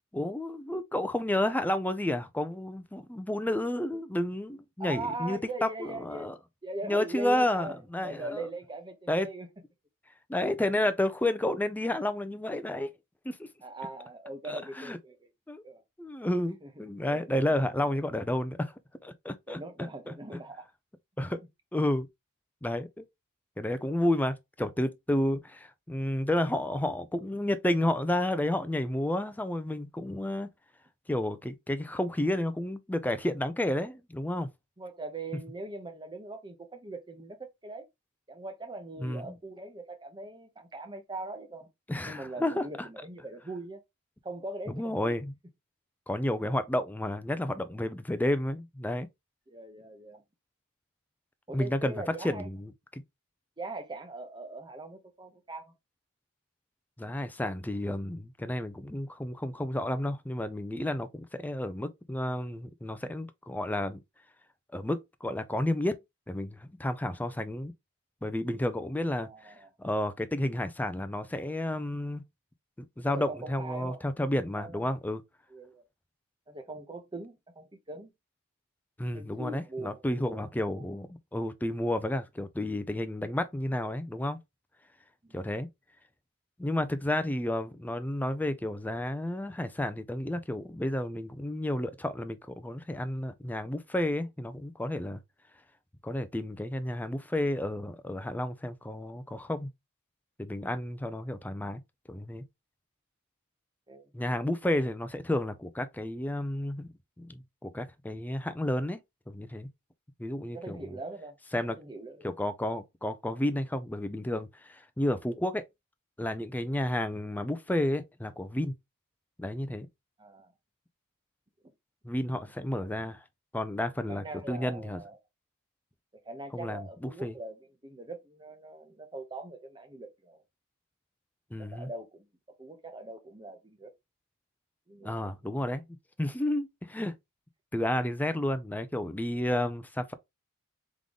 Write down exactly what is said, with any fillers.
Ủa, cậu không nhớ Hạ Long có gì à? Có vũ, vũ, vũ nữ đứng À, nhảy như à, yeah, TikTok, yeah, yeah, yeah. ờ, Dạ, dạ, nhớ chưa? lên ờ, Đấy, ờ, lên ờ, lên cái về tiền đấy, liền. đấy, thế nên là tớ khuyên cậu nên đi Hạ Long là như vậy đấy. À, à, ok, ok, ok, ok, ok. Ừ, đấy, đấy là ở Hạ Long chứ còn ở đâu nữa. Nốt lại, nốt lại. Ừ, đấy, cái đấy cũng vui mà, kiểu từ từ ừm, tức là họ họ cũng nhiệt tình, họ ra đấy họ nhảy múa xong rồi mình cũng ờ, kiểu cái cái cái không khí ở đấy nó cũng được cải thiện đáng kể đấy, đúng không? Thôi, tại vì nếu như mình là đứng góc nhìn của khách du lịch thì mình rất thích cái đấy. Chẳng qua chắc là người ở Ừ. khu đấy người ta cảm thấy phản cảm hay sao đó chứ còn nhưng mình là người du lịch thì mình thấy như vậy là vui nhé. Không có cái đấy thì Đúng không vui. rồi, có nhiều cái hoạt động mà nhất là hoạt động về về đêm ấy đấy, Dạ, dạ, dạ. Ủa mình thế đang cần thế phải là phát giá hải triển cái giá hải sản ở ở, ở Hạ Long nó có, có, có cao không? giá hải sản thì ừm, cái này mình cũng không không không rõ lắm đâu, nhưng mà mình nghĩ là nó cũng sẽ ở mức ờ, nó sẽ gọi là ở mức gọi là có niêm yết để mình tham khảo so sánh, bởi vì bình thường cậu cũng biết là À, ờ, cái tình hình hải sản là nó sẽ ừm, dao sẽ không động công theo khai đúng không? theo theo biển mà, đúng không? Ừ. Dạ, dạ. Nó sẽ không có cứng, nó không biết cứng, Ừ, nó đúng rồi tùy đấy, nó mùa tùy thuộc vào mùa. kiểu, ừ, tùy mùa với cả kiểu tùy tình hình đánh bắt như nào ấy, đúng không? Kiểu thế. Nhưng mà thực ra thì ờ, nói nói về kiểu giá hải sản thì tớ nghĩ là kiểu bây giờ mình cũng nhiều lựa chọn, là mình cũng có thể ăn nhà hàng buffet ấy, thì nó cũng có thể là có thể tìm cái nhà hàng buffet ở ở Hạ Long xem có có không, để mình ăn cho nó kiểu thoải mái, kiểu như thế. Nhà hàng buffet thì nó sẽ thường là của các cái um, của các cái hãng lớn ấy, kiểu như thế. Ví dụ như Có thương hiệu kiểu lớn không? xem Có là thương hiệu lớn kiểu không? có có có có Vin hay không, bởi vì bình thường như ở Phú Quốc ấy là những cái nhà hàng mà buffet ấy là của Vin, đấy, như thế. À, Vin họ sẽ mở ra, còn đa phần khả là kiểu năng tư là nhân thì họ khả năng không chắc là làm ở Phú Quốc buffet. là Vin Vingroup nó nó nó thâu tóm về cái mảng du lịch rồi. Chắc là ở Ừ. đâu cũng ở Phú Quốc chắc ở đâu cũng là Vingroup, Vingroup. Ờ, đúng rồi đấy. Từ A đến Z luôn đấy, kiểu đi um, safari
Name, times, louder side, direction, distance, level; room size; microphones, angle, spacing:
voice 1, 0.1-6.4 6.8-8.5 9.1-9.3 10.3-12.9 13.2-13.5 14.5-15.0 15.5-15.6 16.0-18.7 19.0-19.6 20.1-20.2 21.2-21.4 21.7-22.1 22.6-23.0 23.6-30.5 31.1-34.5 39.0-39.4 41.9-42.6 44.7-45.3 46.1-49.1 51.5-53.0 57.0-64.0 64.7-66.0 66.3-67.7 68.2-72.2 72.8-75.2 79.0-84.4 85.3-85.7 86.6-95.2 96.0-99.7 100.4-101.8 102.1-102.4 104.1-109.0 109.3-109.7 110.2-110.9 111.5-111.8 112.2-115.6 116.2-118.7 119.4-119.9 122.0-123.2 123.5-125.0 126.5-127.4 131.5-131.9 135.0-135.8 136.2-137.1 137.7-140.1, left 1 dB, 5° left, 0.4 m, -31 dB
voice 2, 4.8-9.5 13.6-15.3 15.6-15.8 16.6-17.9 19.5-20.7 21.3-21.4 34.8-37.9 38.3-41.7 42.0-43.8 44.2-45.2 49.5-50.2 51.5-52.5 53.6-55.7 69.1-69.7 73.0-74.0 74.5-74.9 75.5-75.8 76.5-78.1 79.1-80.9 85.2-85.4 103.9-104.1 110.5-111.4 111.8-112.3 120.2-120.5 122.7-123.0 124.1-125.2 126.2-130.4 131.6-132.3 132.6-133.9 134.9-135.3, right 2 dB, 20° right, 0.8 m, -41 dB
3.7 x 3.7 x 3.4 m
head